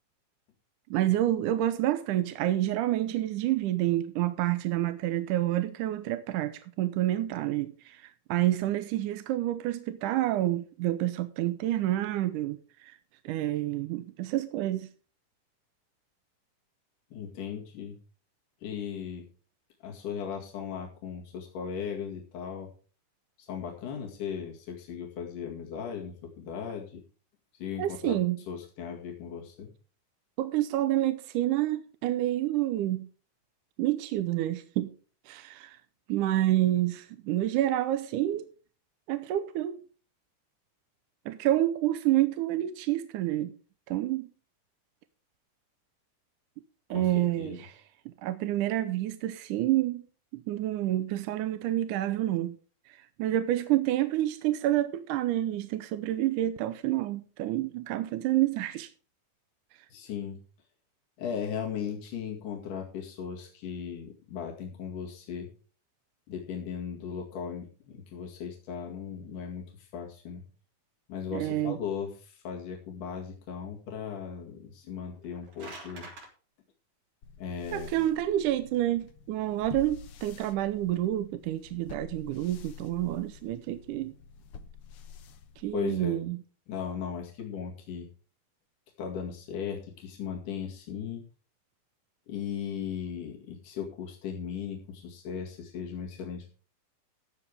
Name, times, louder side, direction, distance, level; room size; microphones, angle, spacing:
voice 1, 0.9-13.0 13.3-14.9 27.8-28.4 30.4-33.1 33.8-34.9 35.3-35.8 36.1-38.4 39.1-39.8 41.3-43.5 43.9-44.3 46.9-50.0 50.3-52.6 52.9-58.9 71.3-71.8 77.7-84.1 85.6-86.4, right 14 dB, 85° right, 2.3 m, -28 dB
voice 2, 17.1-18.0 18.6-19.3 19.8-22.7 23.4-27.0 27.5-28.2 28.5-29.7 46.9-47.1 47.4-47.6 59.9-60.4 61.2-65.5 66.3-70.4 71.1-76.1 77.4-78.1 85.7-86.2 86.7-88.1 89.0-91.2 92.3-96.5, left 7 dB, 85° left, 3.7 m, -37 dB
sound 1, 75.1-76.3, right 2 dB, 70° right, 4.6 m, -45 dB
sound 2, 77.2-86.1, left 7 dB, 65° left, 1.5 m, -49 dB
15.0 x 9.5 x 3.5 m
omnidirectional pair, 3.6 m